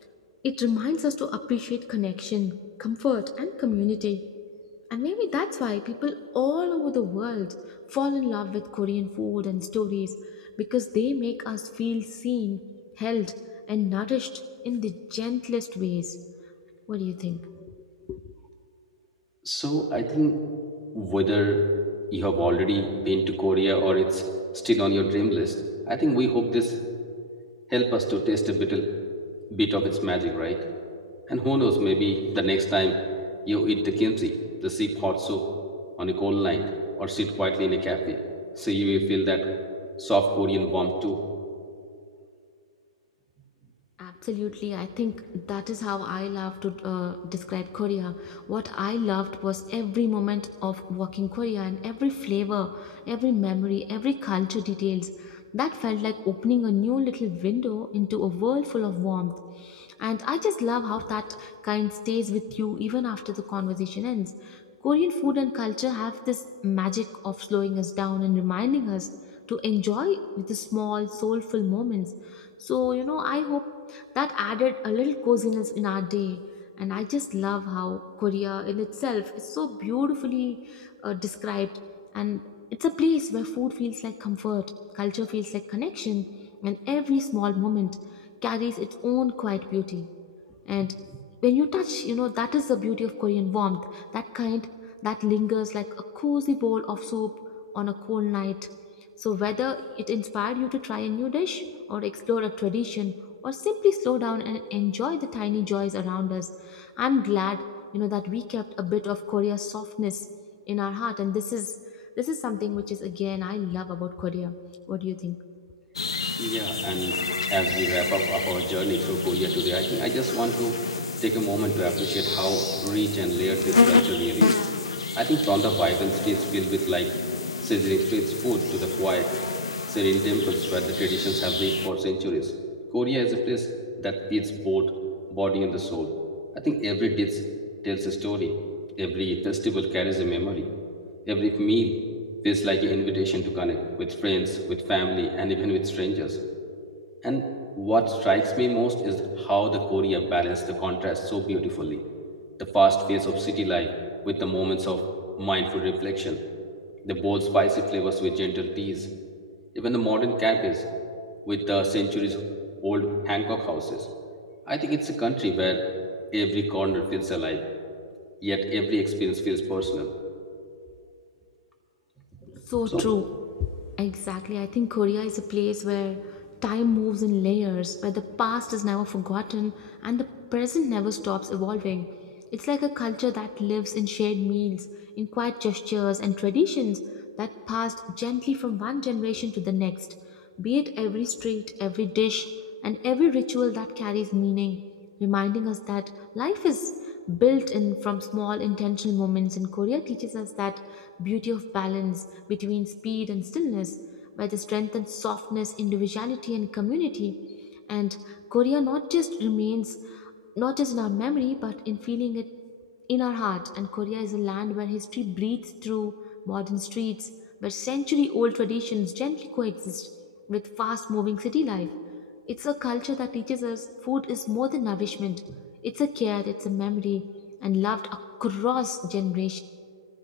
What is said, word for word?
It reminds us to appreciate connection, comfort, and community. And maybe that's why people all over the world fall in love with Korean food and stories because they make us feel seen, held, and nourished in the gentlest ways. What do you think? So I think whether you have already been to Korea or it's still on your dream list, I think we hope this help us to taste a bit, bit of its magic, right? And who knows, maybe the next time you eat the kimchi, the sip hot soup on a cold night, or sit quietly in a cafe, so you will feel that soft Korean warmth too. Absolutely, I think that is how I love to uh, describe Korea. What I loved was every moment of walking Korea and every flavor, every memory, every culture details. That felt like opening a new little window into a world full of warmth. And I just love how that kind stays with you even after the conversation ends. Korean food and culture have this magic of slowing us down and reminding us to enjoy the small, soulful moments. So, you know, I hope that added a little coziness in our day. And I just love how Korea in itself is so beautifully uh, described. And it's a place where food feels like comfort, culture feels like connection, and every small moment carries its own quiet beauty. And when you touch, you know, that is the beauty of Korean warmth, that kind that lingers like a cozy bowl of soup on a cold night. So, whether it inspired you to try a new dish, or explore a tradition, or simply slow down and enjoy the tiny joys around us, I'm glad, you know, that we kept a bit of Korea's softness in our heart. And this is this is something which is again I love about Korea. What do you think? Yeah, and as we wrap up our journey through Korea today, I think I just want to take a moment to appreciate how rich and layered this culture really is. I think from the vibrant streets filled with like sizzling street food to the quiet, serene temples where the traditions have lived for centuries, Korea is a place that feeds both body and the soul. I think every dish tells a story, every festival carries a memory, every meal feels like an invitation to connect with friends, with family, and even with strangers. And what strikes me most is how the Korea balanced the contrast so beautifully. The fast pace of city life with the moments of mindful reflection, the bold spicy flavors with gentle teas, even the modern cafes with the centuries old Hancock houses. I think it's a country where every corner feels alive, yet every experience feels personal. So So, true. Exactly. I think Korea is a place where time moves in layers, where the past is never forgotten and the present never stops evolving. It's like a culture that lives in shared meals, in quiet gestures and traditions that passed gently from one generation to the next. Be it every street, every dish, and every ritual that carries meaning, reminding us that life is built in from small intentional moments. And Korea teaches us that beauty of balance between speed and stillness, where the strength and softness, individuality and community. And Korea not just remains not just in our memory but in feeling it in our heart. And Korea is a land where history breathes through modern streets, where century old traditions gently coexist with fast moving city life. It's a culture that teaches us food is more than nourishment, it's a care, it's a memory, and loved across generations.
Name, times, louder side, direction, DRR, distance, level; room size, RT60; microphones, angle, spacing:
voice 1, 0.4-4.2 4.9-7.5 7.9-12.6 13.0-13.3 13.7-14.3 14.6-16.1 16.9-17.7 18.1-18.2 44.0-69.1 69.5-76.4 76.8-81.7 82.1-82.4 82.8-86.3 86.6-88.0 88.4-90.1 90.7-91.0 91.4-94.7 95.0-95.9 96.1-97.3 97.7-98.6 99.2-101.6 101.9-103.2 103.4-107.6 107.9-110.2 110.7-111.7 112.2-114.6 114.9-115.4 172.7-173.3 173.6-173.7 174.0-182.1 182.5-184.9 185.2-187.0 187.4-190.1 190.6-192.5 192.8-194.8 195.2-196.1 196.3-202.2 202.5-203.9 204.4-207.3 207.9-210.3 210.6-212.4 213.1-216.1 216.5-217.3 217.6-220.1 220.5-221.9 222.5-225.4 225.8-227.3 227.6-229.6, left 8 dB, 25° left, 9 dB, 0.6 m, -27 dB
voice 2, 19.4-20.4 20.9-21.6 22.1-24.2 24.6-25.6 25.9-26.7 27.7-28.9 29.5-30.7 31.3-33.0 33.5-34.4 34.6-35.5 36.0-36.7 37.0-38.2 38.6-39.5 40.0-41.2 116.4-117.2 117.5-120.8 121.2-124.6 125.2-127.1 127.6-129.3 129.9-132.5 132.9-133.7 134.0-134.9 135.3-136.1 136.5-137.4 137.8-138.6 139.0-140.7 141.3-142.0 142.4-146.4 147.2-152.0 152.6-153.9 154.2-155.0 155.4-156.4 157.0-159.1 159.8-160.8 161.5-162.4 162.8-164.1 164.7-165.9 166.3-167.6 168.4-170.1 172.5-172.6 172.9-173.0, right 1 dB, ahead, -3 dB, 2.0 m, -25 dB
sound 1, 116.0-131.9, left 4 dB, 75° left, 0.6 m, -28 dB
25.0 x 14.5 x 3.3 m, 2.3 s
figure-of-eight pair, 115°, 3 cm